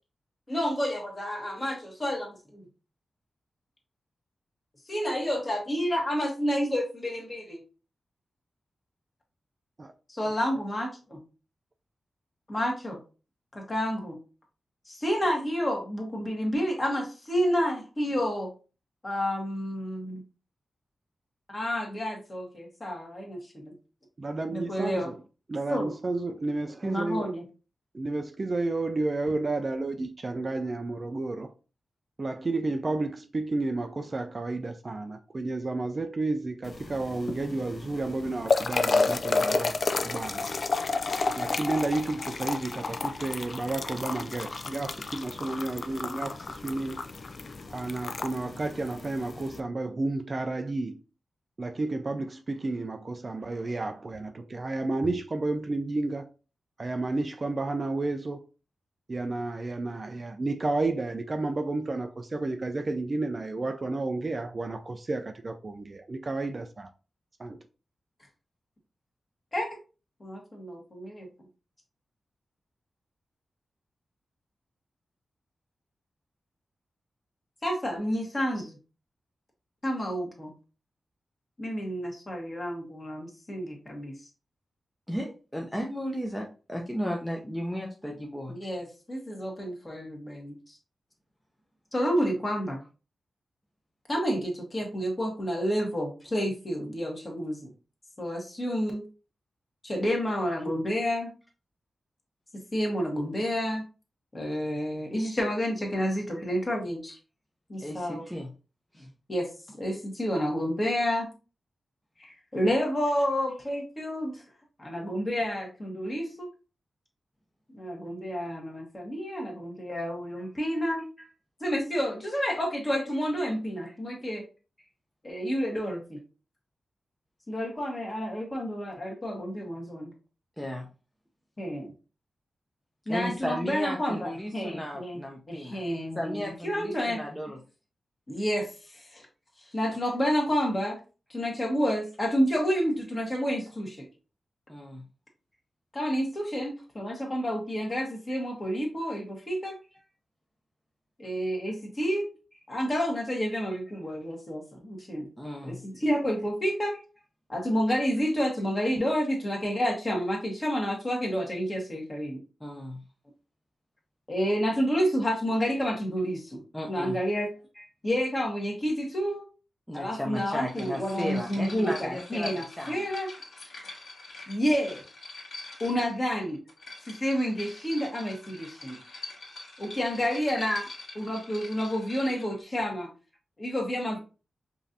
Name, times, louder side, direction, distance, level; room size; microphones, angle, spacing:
voice 1, 0.5-2.3 4.9-7.6 10.1-10.9 12.5-13.0 13.5-14.2 14.9-18.5 19.0-20.2 21.5-23.7 24.5-25.1 25.7-25.9 26.8-27.4 69.5-69.8 70.2-71.3 77.6-78.8 79.8-80.5 81.6-84.2 88.5-90.7 91.9-92.8 94.1-97.7 98.2-99.0 99.8-101.3 102.5-103.8 104.3-107.2 107.7-108.2 109.3-109.5 109.8-111.3 112.2-114.4 114.8-116.5 117.7-121.1 121.6-124.4 125.2-126.2 127.5-130.1 131.6-131.9 133.1-135.2 135.5-137.2 138.3-139.3 139.7-141.0 141.3-144.1 145.9-149.8 151.2-152.3 152.7-155.3 155.7-157.0 157.5-162.4 164.3-166.6 166.9-167.5 168.0-169.5 169.9-173.3 174.5-175.0 175.8-176.6 177.1-179.0 179.8-180.9 181.1-183.1 183.6-184.2, equal, 30° left, 1.4 m, -29 dB
voice 2, 24.2-25.1 25.5-27.3 27.9-31.5 32.2-39.8 40.0-40.5 41.4-47.0 47.7-51.0 51.6-56.3 56.8-58.4 59.1-66.9 67.4-67.6, right 2 dB, 40° right, 0.3 m, -31 dB
sound 1, 36.6-49.6, left 3 dB, 50° left, 0.3 m, -31 dB
voice 3, 85.1-88.5 106.4-106.5 107.8-108.5 108.9-109.1 120.4-120.5 121.2-121.3 123.9-124.0 124.8-124.9 130.6-130.9 133.1-135.8 136.1-137.6 144.7-145.0 155.4-155.8 162.6-163.0 166.7-167.2 167.8-167.9 169.9-173.1, equal, 5° left, 0.6 m, -35 dB
sound 2, 170.3-182.6, left 2 dB, 75° left, 1.8 m, -45 dB
5.1 x 2.6 x 2.6 m
wide cardioid pair, 105°, 0 cm